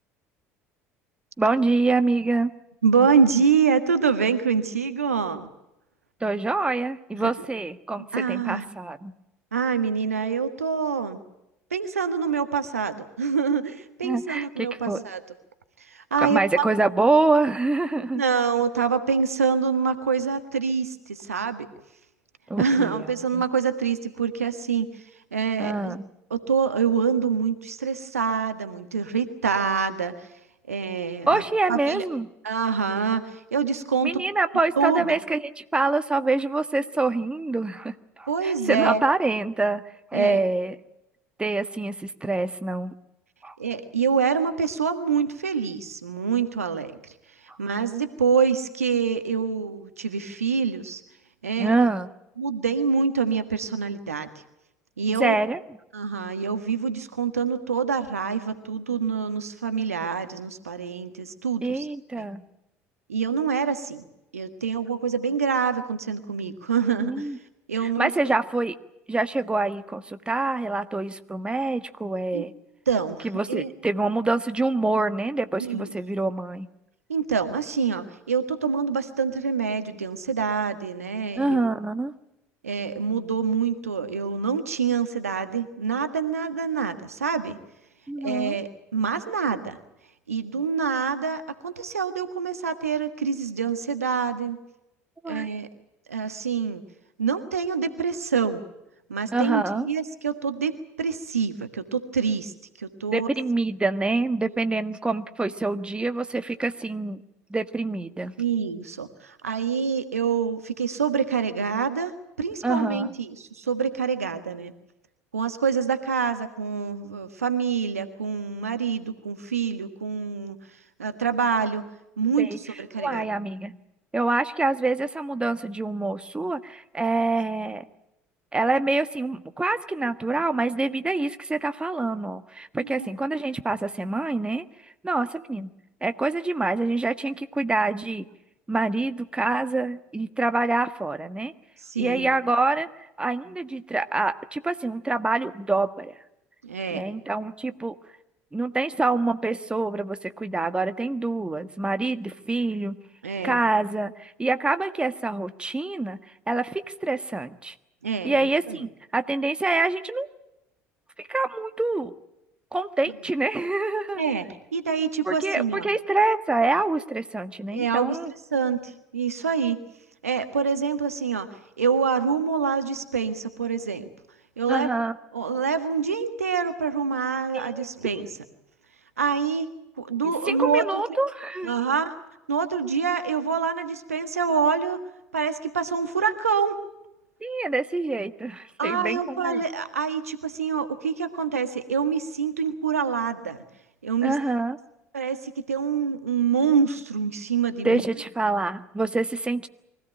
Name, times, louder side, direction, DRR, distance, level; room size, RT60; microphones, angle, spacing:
voice 1, 1.4-2.5 6.2-9.1 14.0-15.0 16.2-18.2 22.5-23.1 23.3-23.4 25.6-26.1 31.3-32.3 34.0-39.8 40.1-40.8 41.4-42.9 43.4-43.5 47.5-47.6 51.6-52.1 55.2-55.6 61.6-62.4 67.0-67.4 68.0-68.7 69.1-72.5 73.2-76.7 81.3-82.1 88.1-88.6 95.2-95.5 99.3-99.9 103.1-107.2 107.5-108.3 112.6-113.1 122.4-122.6 123.0-123.8 124.1-127.8 128.5-134.6 135.0-135.7 136.0-138.3 138.7-141.5 142.0-146.1 146.9-148.0 148.5-153.0 153.4-156.2 156.5-157.7 158.2-160.3 161.3-162.1 162.7-164.2 165.2-168.3 174.7-175.1 177.5-178.2 180.5-181.7 187.4-189.6 194.2-194.8 197.8-199.7, right 3 dB, 15° right, 9 dB, 1.5 m, -26 dB
voice 2, 2.8-5.5 7.1-7.3 8.1-8.7 9.5-11.2 11.7-15.2 15.9-16.6 18.1-21.7 22.6-24.9 25.3-25.9 26.3-30.1 30.7-31.4 31.7-32.0 32.4-34.2 34.8-35.1 38.3-39.0 40.1-40.4 43.6-46.9 47.6-51.0 51.4-51.7 52.4-54.3 55.0-55.3 55.9-61.9 62.2-62.3 63.1-64.0 64.3-67.3 67.7-68.3 72.3-72.4 72.9-73.7 75.6-75.9 77.1-81.7 82.6-87.6 88.2-89.8 90.3-94.6 95.3-95.7 96.1-96.8 97.2-98.6 99.1-102.5 102.8-103.3 108.4-112.1 112.4-114.7 115.3-120.6 121.0-121.8 122.2-122.5 122.8-123.3 132.8-133.1 141.8-142.4 146.6-147.0 153.2-153.6 158.0-158.8 164.2-164.4 164.7-165.9 167.7-169.8 170.2-171.5 171.8-174.0 174.6-174.9 175.3-178.3 179.2-179.7 180.0-181.0 181.6-182.1 182.5-185.0 185.3-186.8 188.8-193.6 194.0-194.3 195.1-198.0, right 6 dB, 85° right, 9 dB, 1.5 m, -26 dB
24.0 x 16.5 x 9.0 m, 0.89 s
figure-of-eight pair, 65°, 8 cm